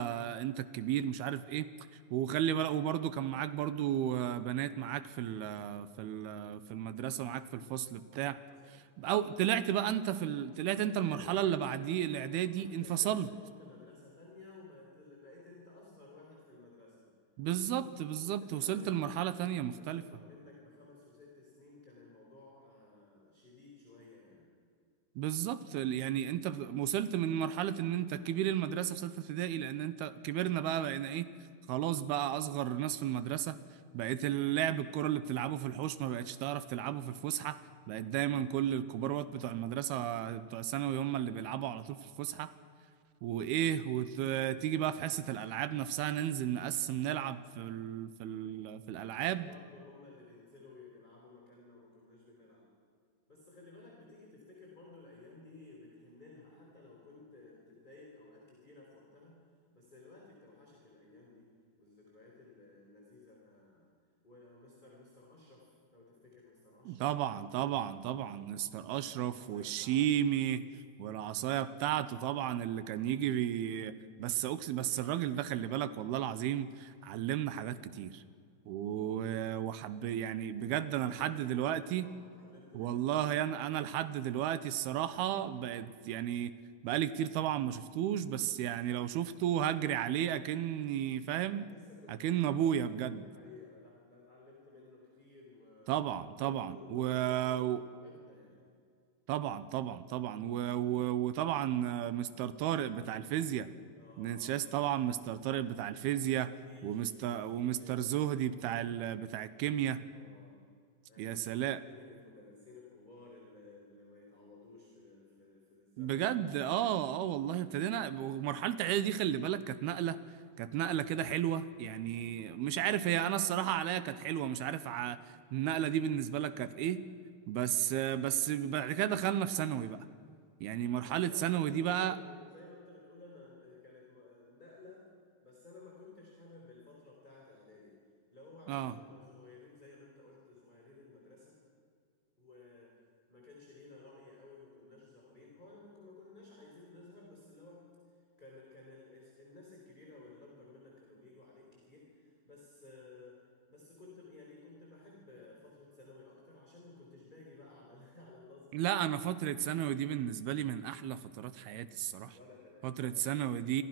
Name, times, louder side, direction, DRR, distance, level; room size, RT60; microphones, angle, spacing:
voice 1, 0.0-1.7 2.1-8.4 9.0-13.3 17.4-20.0 25.2-31.3 31.7-33.6 33.9-37.6 37.9-42.5 43.2-49.5 66.9-70.6 71.0-73.9 74.2-78.2 78.7-82.1 82.7-86.5 86.8-91.7 92.1-93.2 95.9-97.8 99.3-103.7 104.2-106.5 106.8-110.0 111.2-111.8 116.0-120.2 120.6-125.2 125.5-127.0 127.5-130.0 130.6-132.2 138.7-138.9 158.7-162.4 162.8-163.8, right 11 dB, 80° right, 14 dB, 2.9 m, -33 dB
voice 2, 10.6-11.4 12.1-17.1 17.5-17.9 18.2-24.5 49.2-52.7 53.3-59.4 59.7-61.5 61.8-63.9 64.2-65.7 65.9-67.1 69.1-70.2 80.7-83.5 91.7-92.6 93.2-95.9 96.4-98.7 100.9-101.1 103.9-104.5 106.1-108.2 110.1-110.6 111.1-116.3 131.0-135.0 135.4-138.0 138.3-141.6 142.4-142.9 143.3-153.4 153.7-159.2 162.3-163.5, left 3 dB, 10° left, -3 dB, 4.4 m, -55 dB
28.0 x 25.5 x 6.1 m, 2.1 s
omnidirectional pair, 4.6 m